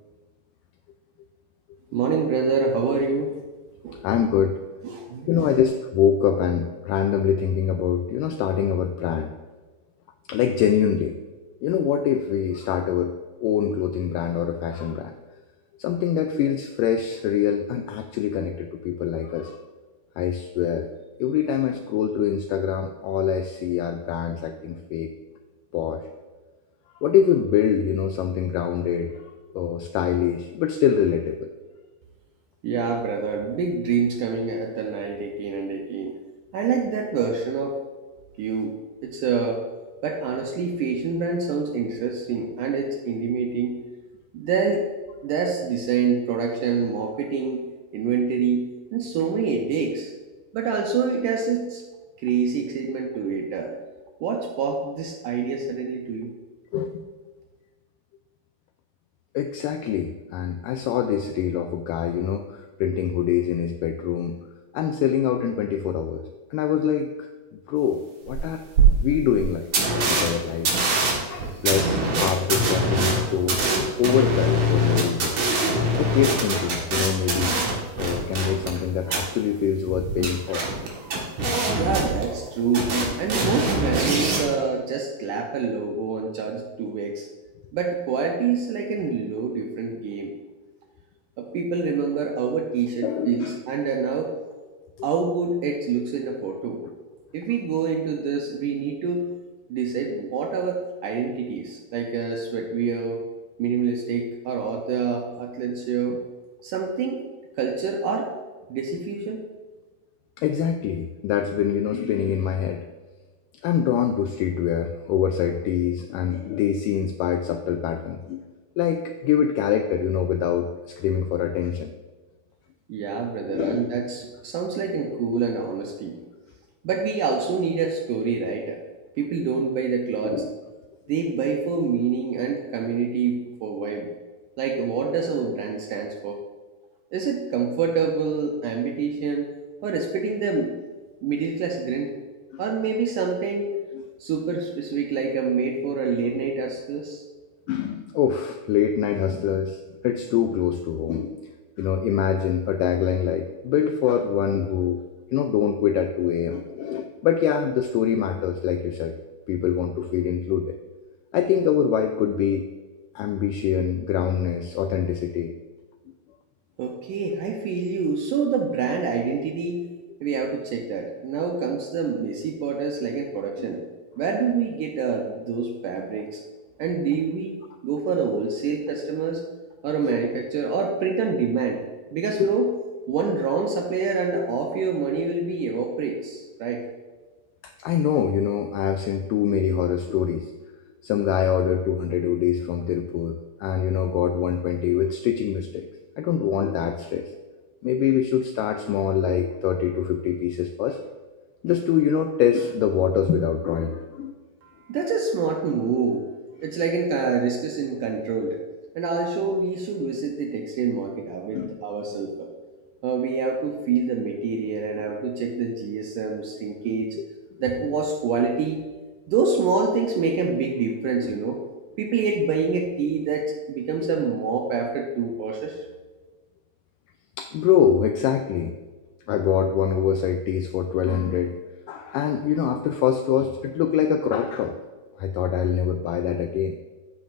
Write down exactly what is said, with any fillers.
Morning, brother. How are you? I'm good. You know, I just woke up and randomly thinking about, you know, starting our brand. Like, genuinely. You know, what if we start our own clothing brand or a fashion brand? Something that feels fresh, real, and actually connected to people like us. I swear, every time I scroll through Instagram, all I see are brands acting fake, posh. What if we build, you know, something grounded or stylish, but still relatable? Yeah, brother. Big dreams coming at the night, eighteen and eighteen. I like that version of you. It's a. But honestly, fashion brand sounds interesting and it's intimidating. There, there's design, production, marketing, inventory, and so many headaches. But also, it has its crazy excitement to it. Uh, What sparked this idea suddenly to you? Exactly. And I saw this reel of a guy, you know, printing hoodies in his bedroom and selling out in twenty-four hours. And I was like, bro, what are we doing like with our lives? Like half the stuff in stores, overpriced for no reason. I keep thinking, you know, maybe uh, we can make something that actually feels worth paying for. Yeah, that's true. And most brands uh, just slap a logo and charge two x. But quality is like a low different game. Uh, people remember how a t-shirt feels and uh, now how good it looks in a photo. If we go into this, we need to decide what our identity is, like a sweatwear, minimalistic, or other athletes wear, something culture or diffusion. Exactly. That's been, you know, spinning in my head. I'm drawn to streetwear, oversized tees, and desi inspired subtle patterns. Like, give it character, you know, without screaming for attention. Yeah, brother, and that sounds like a cool and honesty. But we also need a story, right? People don't buy the clothes; they buy for meaning and community for vibe. Like, what does our brand stands for? Is it comfortable, ambition, or respecting the middle class grind, or maybe something super specific like a made for a late night hustlers? Oh, late night hustlers, it's too close to home. You know, imagine a tagline like, built for one who, you know, don't quit at two a m. But yeah, the story matters, like you said. People want to feel included. I think our vibe could be ambition, groundness, authenticity. Okay, I feel you. So the brand identity, we have to check that. Now comes the messy partners like in production. Where do we get uh, those fabrics? And did we go for a wholesale customers or a manufacturer or print on demand? Because you know, one wrong supplier and off your money will be evaporates, right? I know, you know, I have seen too many horror stories. Some guy ordered two hundred hoodies from Tirupur and, you know, got one hundred twenty with stitching mistakes. I don't want that stress. Maybe we should start small, like thirty to fifty pieces first, just to, you know, test the waters without drawing. That's a smart move. It's like in uh, risk is in controlled. And also, we should visit the textile market uh, with ourselves. Uh, we have to feel the material and have to check the G S M, shrinkage, that was quality. Those small things make a big difference, you know. People yet buying a tea that becomes a mop after two washes. Bro, exactly. I bought one oversized tees for twelve hundred and, you know, after first wash, it looked like a crop top. I thought I'll never buy that again.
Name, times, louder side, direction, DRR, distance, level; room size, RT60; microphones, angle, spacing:
voice 1, 1.9-3.4 3.8-4.0 4.8-5.6 32.6-36.1 36.5-37.7 38.4-38.7 39.0-39.6 40.0-43.8 44.3-44.8 45.2-47.6 47.9-48.6 48.9-50.1 50.5-51.8 52.2-53.7 54.2-56.3 81.8-82.9 83.2-87.3 87.7-90.3 91.4-94.3 95.0-96.8 97.3-99.3 99.7-103.2 103.6-106.2 106.6-107.2 107.6-108.3 108.7-109.4 122.9-126.2 126.8-128.8 129.2-130.4 131.1-134.1 134.6-136.4 137.1-139.5 139.8-140.7 141.2-142.1 142.6-143.7 144.2-147.2 166.8-169.8 170.2-173.8 174.2-176.4 176.8-177.5 177.8-179.4 179.8-181.8 182.1-182.7 183.1-186.8 204.6-206.2 206.6-208.6 209.0-212.5 213.0-217.2 217.6-218.8 219.3-221.6 222.0-225.8, right 5 dB, 75° right, 2 dB, 2.0 m, -26 dB
voice 2, 4.0-4.6 5.3-9.3 10.3-11.2 11.6-13.1 13.4-15.1 15.8-19.6 20.2-20.9 21.2-25.1 25.7-26.0 27.0-29.1 29.5-31.5 56.7-57.1 59.4-64.4 64.7-66.2 66.5-68.6 69.0-69.6 70.1-70.8 71.2-75.3 75.7-77.6 78.0-80.6 93.0-93.6 95.0-95.1 110.4-112.9 113.6-118.4 118.8-121.9 123.5-123.9 130.2-130.5 142.5-142.6 143.7-144.0 147.7-151.4 151.8-155.0 155.3-159.1 159.5-160.8 161.3-162.7 163.2-165.5 180.0-180.1 182.4-182.5 184.4-184.5 187.8-190.5 191.0-195.9 196.2-197.3 197.8-201.0 201.6-204.3 211.6-211.8 217.8-217.9 221.0-221.4 224.0-224.2 227.4-228.7 229.3-231.6 231.9-234.8 235.2-236.8, left 9 dB, 85° left, 6 dB, 1.9 m, -24 dB
sound 1, 68.3-68.4 68.8-68.9 69.3-69.4 69.7-70.3 70.6-78.8 79.1-79.2 79.9-82.5 82.7-84.4, right 1 dB, 55° right, 2.5 m, -23 dB
13.0 x 8.9 x 2.5 m, 1.3 s
omnidirectional pair, 4.3 m